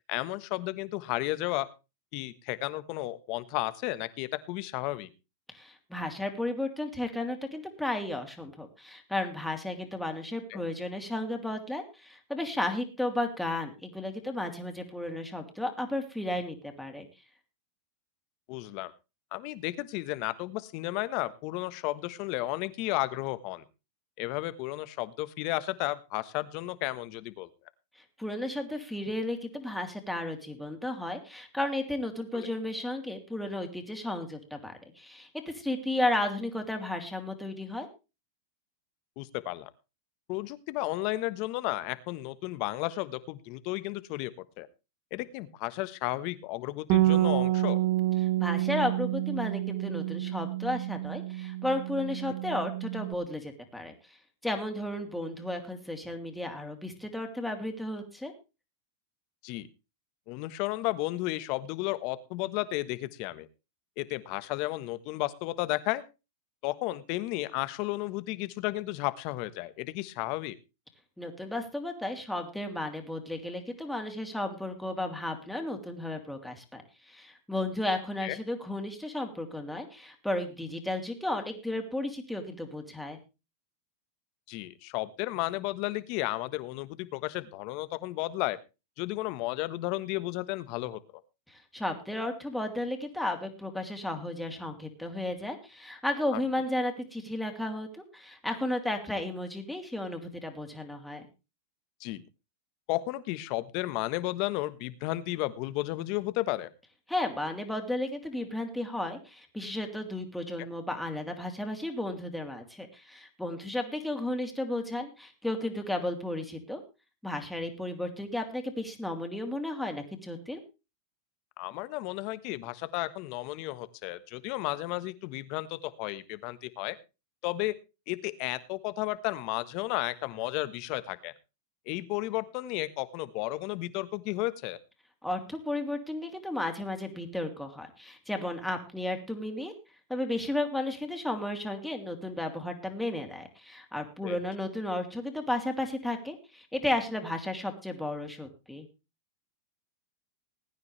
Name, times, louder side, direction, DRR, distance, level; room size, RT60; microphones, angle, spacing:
voice 1, 0.1-1.7 2.1-5.1 10.5-10.6 18.5-18.9 19.3-23.6 24.2-27.5 32.3-32.5 39.2-39.7 40.3-44.7 45.1-47.8 59.4-59.7 60.3-63.5 64.0-66.0 66.6-70.5 78.2-78.4 84.5-88.6 89.0-91.0 96.3-96.4 102.0-102.2 102.9-106.7 110.6-110.7 121.6-127.0 127.4-127.7 128.1-131.3 131.9-134.8 144.2-144.4, left 18 dB, 50° left, 14 dB, 1.3 m, -33 dB
voice 2, 5.5-17.1 28.2-37.9 48.4-54.2 54.4-58.3 71.2-83.2 91.5-101.3 107.1-116.8 117.2-120.6 135.2-139.7 140.1-148.9, left 1 dB, ahead, 4 dB, 3.0 m, -34 dB
Bass guitar, 46.9-53.1, right 15 dB, 50° right, 0.8 m, -28 dB
20.0 x 9.6 x 3.3 m, 0.29 s
supercardioid pair, 130°, 0 cm